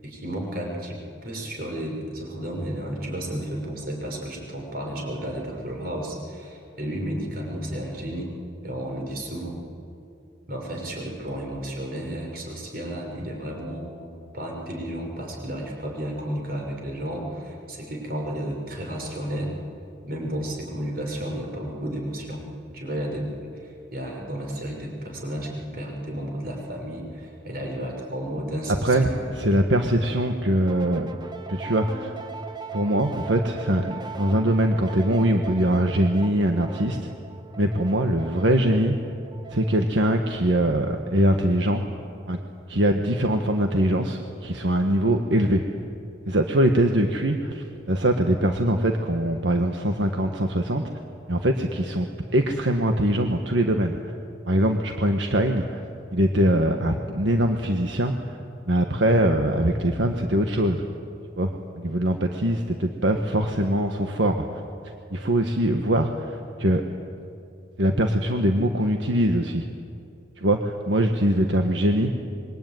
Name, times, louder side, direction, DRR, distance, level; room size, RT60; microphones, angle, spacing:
voice 1, 0.0-8.3 8.6-9.6 10.5-19.5 20.0-22.4 22.7-29.2, right 1 dB, 50° right, 0 dB, 6.3 m, -32 dB
voice 2, 28.8-32.2 32.7-37.1 37.6-39.0 39.5-41.8 42.3-42.4 42.7-45.6 46.3-50.8 51.3-54.1 54.5-55.8 56.1-58.4 58.7-60.9 61.4-64.6 65.1-66.8 67.8-69.6 70.4-72.1, right 1 dB, 75° right, 4 dB, 1.5 m, -22 dB
sound 1, 30.7-40.1, right 4 dB, 25° right, 1.3 m, -39 dB
26.0 x 22.5 x 9.4 m, 2.5 s
head